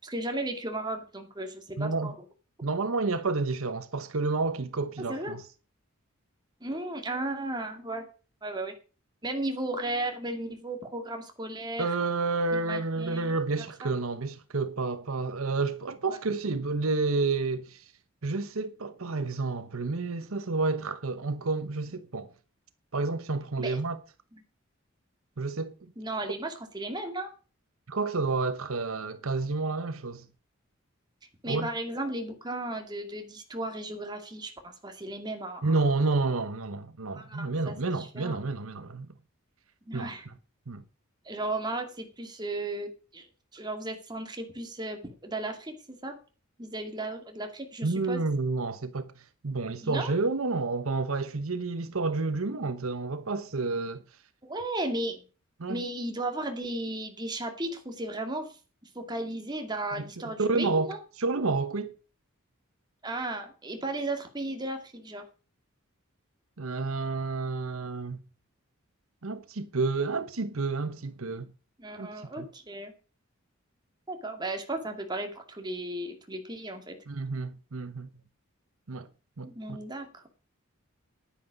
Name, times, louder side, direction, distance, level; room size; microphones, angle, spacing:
voice 1, 0.0-2.1 5.1-5.4 6.6-8.1 8.4-8.7 9.2-11.9 12.5-13.4 13.8-13.9 16.1-16.2 23.6-23.8 24.3-24.4 26.0-27.3 31.4-35.8 37.1-38.4 39.9-40.3 41.2-43.3 43.5-46.2 46.6-48.2 49.8-50.2 54.4-55.2 55.7-58.6 58.9-61.0 63.0-65.2 71.8-72.9 74.1-77.0 79.4-80.3, right 2 dB, 20° right, 2.3 m, -35 dB
voice 2, 1.8-2.1 2.6-5.4 11.8-17.9 18.2-22.3 22.9-24.0 25.4-25.7 27.9-30.3 31.5-31.7 35.6-39.1 39.9-40.1 40.7-40.8 47.8-54.0 55.6-55.8 60.0-61.9 66.6-68.2 69.2-71.5 72.0-72.1 72.4-72.5 77.1-78.1 78.9-79.1 79.4-79.8, right 3 dB, 80° right, 1.0 m, -30 dB
10.5 x 9.7 x 5.2 m
head